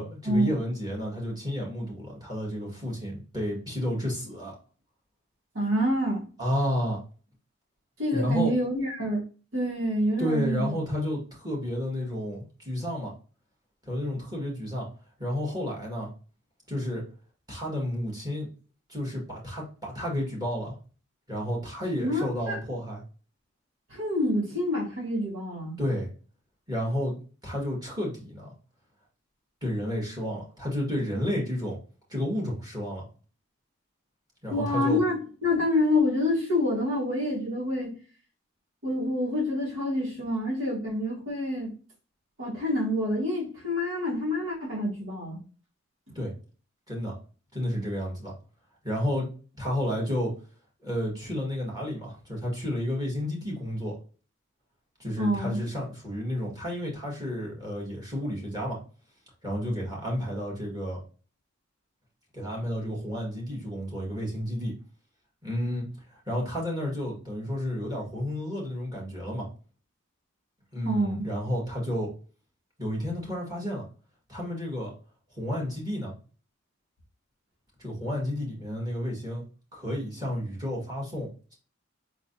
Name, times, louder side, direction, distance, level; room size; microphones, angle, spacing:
voice 1, 0.0-4.6 6.4-7.0 8.1-8.5 10.2-13.1 13.8-14.9 15.2-16.1 16.7-17.0 17.5-18.5 18.9-20.7 21.3-23.0 25.8-26.1 26.7-27.1 27.4-28.5 29.6-31.8 32.1-33.1 34.4-35.0 46.2-46.3 46.9-47.2 47.5-48.3 48.8-49.3 49.6-50.3 50.8-53.9 55.0-58.8 59.4-61.0 62.3-64.7 65.4-69.5 70.7-72.1 72.8-73.9 74.3-74.9 75.4-76.1 77.8-79.4 79.7-81.5, equal, 20° right, 1.7 m, -31 dB
voice 2, 5.5-6.2 8.0-9.2 9.5-10.6 22.0-22.6 23.9-25.8 34.5-37.9 38.8-41.7 42.4-45.4 55.2-55.6 70.8-71.3, left 1 dB, 80° right, 2.4 m, -27 dB
4.7 x 3.8 x 2.6 m
head